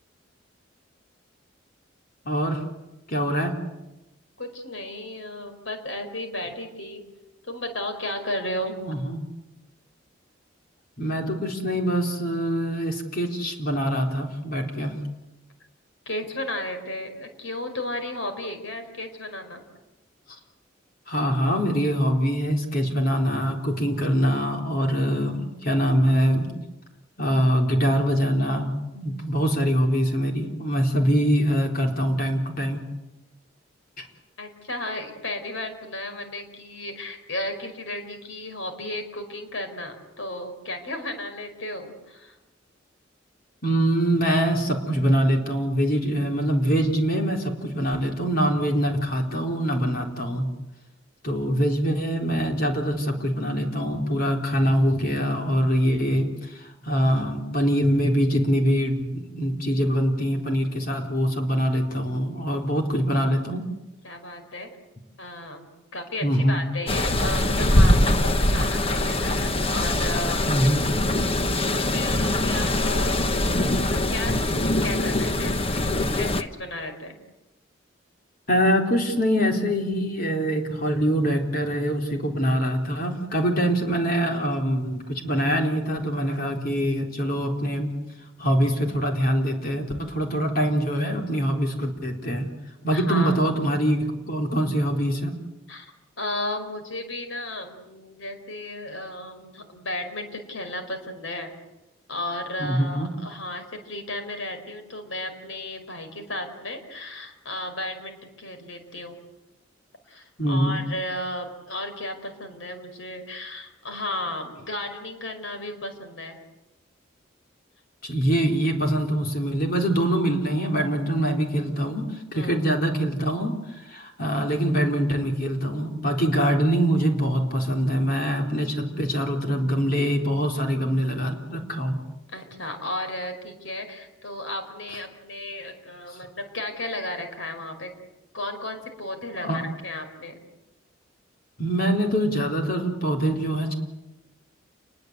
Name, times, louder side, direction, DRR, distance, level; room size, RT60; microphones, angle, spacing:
voice 1, 2.3-2.6 3.1-3.6 8.8-9.2 11.0-15.0 21.1-26.6 27.2-32.8 34.0-34.1 43.6-50.4 51.2-63.6 66.2-66.7 70.5-70.8 78.5-87.9 88.4-92.5 92.8-95.3 102.6-103.1 110.4-110.8 118.0-132.0 136.1-136.2 139.4-139.6 141.6-143.7, equal, 50° left, 2 dB, 4.1 m, -24 dB
voice 2, 4.4-7.0 7.4-8.8 16.1-19.6 34.4-42.4 64.0-64.7 65.2-70.4 71.5-75.6 76.0-77.2 92.9-93.4 95.7-101.5 102.1-109.2 110.1-116.4 122.3-122.6 132.3-137.9 138.3-140.4, left 1 dB, 80° left, 7 dB, 5.2 m, -34 dB
sound 1, 66.9-76.4, left 1 dB, 30° left, 1.2 m, -22 dB
29.0 x 22.0 x 8.2 m, 1.0 s
head